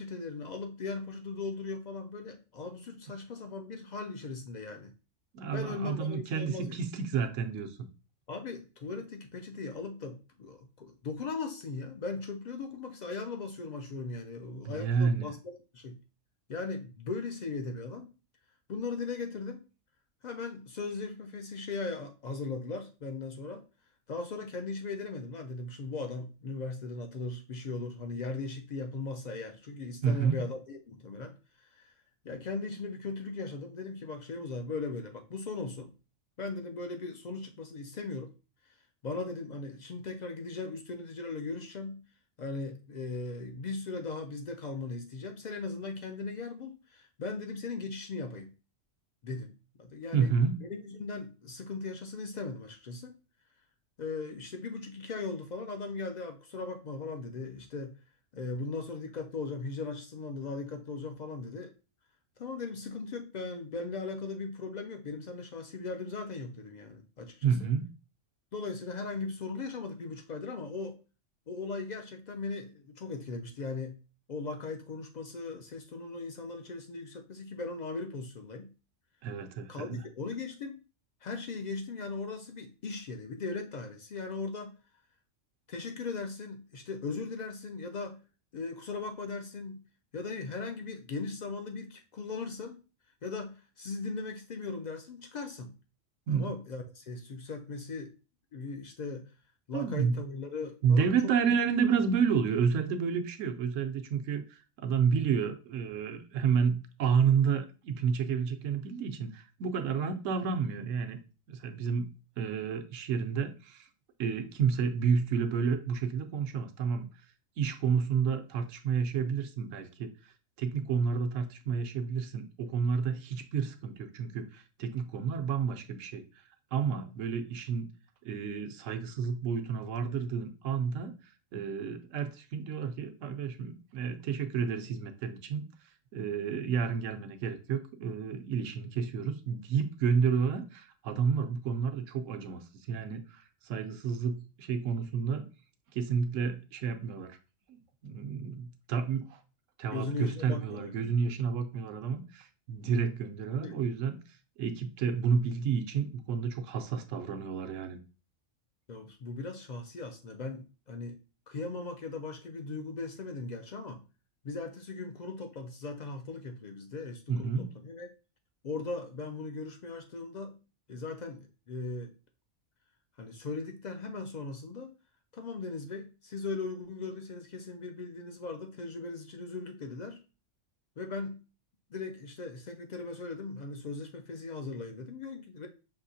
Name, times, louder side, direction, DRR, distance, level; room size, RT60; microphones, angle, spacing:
voice 1, 0.0-4.9 5.5-6.8 8.3-16.0 16.5-18.1 18.7-19.6 20.2-23.6 24.1-31.9 32.2-35.9 36.4-38.3 39.0-42.0 42.4-48.5 49.2-49.5 49.8-50.3 50.6-53.1 54.0-58.0 58.3-61.7 62.4-67.7 68.5-71.0 71.5-74.0 74.3-78.7 79.7-80.8 81.2-84.7 85.7-88.2 88.5-89.8 90.1-92.8 93.2-95.7 96.3-98.1 98.5-99.3 99.7-101.3 149.9-151.2 153.6-153.8 158.9-161.2 161.5-164.0 164.4-168.1 168.6-170.5 170.9-172.1 173.2-174.9 175.3-180.2 181.0-181.4 181.9-185.7, left 3 dB, 65° left, 5 dB, 0.4 m, -38 dB
voice 2, 5.3-7.9 14.6-15.3 30.0-30.4 50.1-50.6 67.4-67.9 79.2-80.0 96.3-96.5 99.7-100.2 100.8-111.2 111.5-112.1 112.4-113.9 114.2-117.1 117.6-120.1 120.6-126.2 126.7-127.9 128.2-131.1 131.5-135.6 136.1-142.6 142.9-145.5 145.9-147.4 147.7-149.3 149.8-154.2 154.6-158.0 167.3-167.7, right 6 dB, 85° right, 8 dB, 1.0 m, -30 dB
5.6 x 2.8 x 2.6 m, 0.32 s
omnidirectional pair, 1.3 m